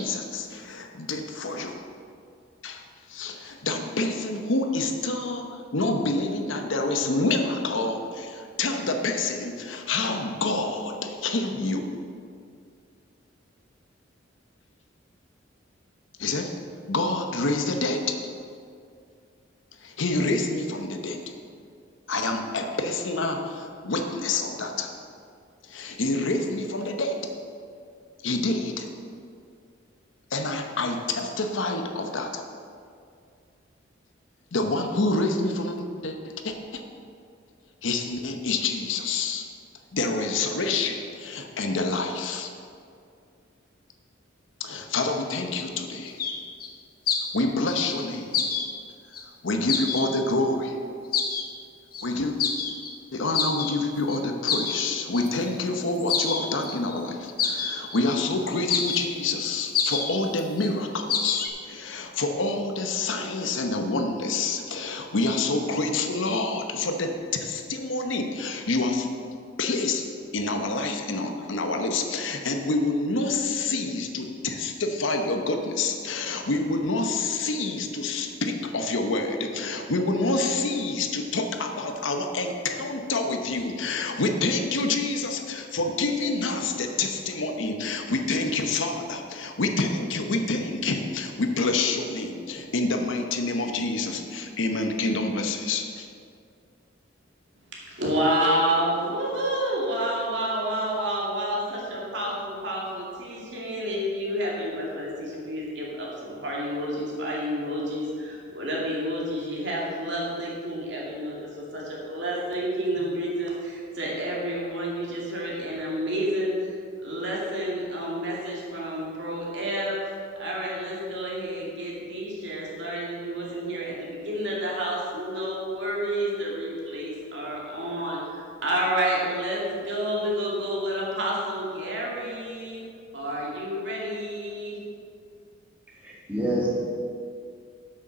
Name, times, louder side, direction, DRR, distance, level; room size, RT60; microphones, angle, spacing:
voice 1, 0.0-1.8 2.6-2.8 3.1-11.9 16.2-16.6 16.9-18.2 19.8-21.3 22.1-24.9 25.6-27.4 28.2-28.9 30.3-32.4 34.5-36.8 37.8-39.5 39.9-42.5 44.6-46.2 47.3-48.5 49.4-50.8 52.0-52.4 53.1-69.1 69.6-96.1, left 3 dB, 80° left, 5 dB, 0.9 m, -27 dB
sound 1, 46.1-46.3 46.6-46.7 47.1-47.2 47.9-48.0 48.3-48.6 49.1-49.2 49.7-50.0 51.1-51.4 51.9-52.0 52.4-52.9 53.3-53.7 54.1-54.2 54.5-55.5 56.0-57.0 57.4-58.0 58.5-59.1 59.5-59.6 59.7-60.1 60.4-60.7 61.1-61.5, left 6 dB, 50° left, 0.9 m, -27 dB
voice 2, 97.9-116.7 117.0-132.8 133.1-134.8, equal, 65° right, -4 dB, 2.4 m, -29 dB
voice 3, 136.0-136.8, right 1 dB, 5° right, -5 dB, 1.8 m, -27 dB
8.2 x 6.4 x 6.4 m, 2.3 s
head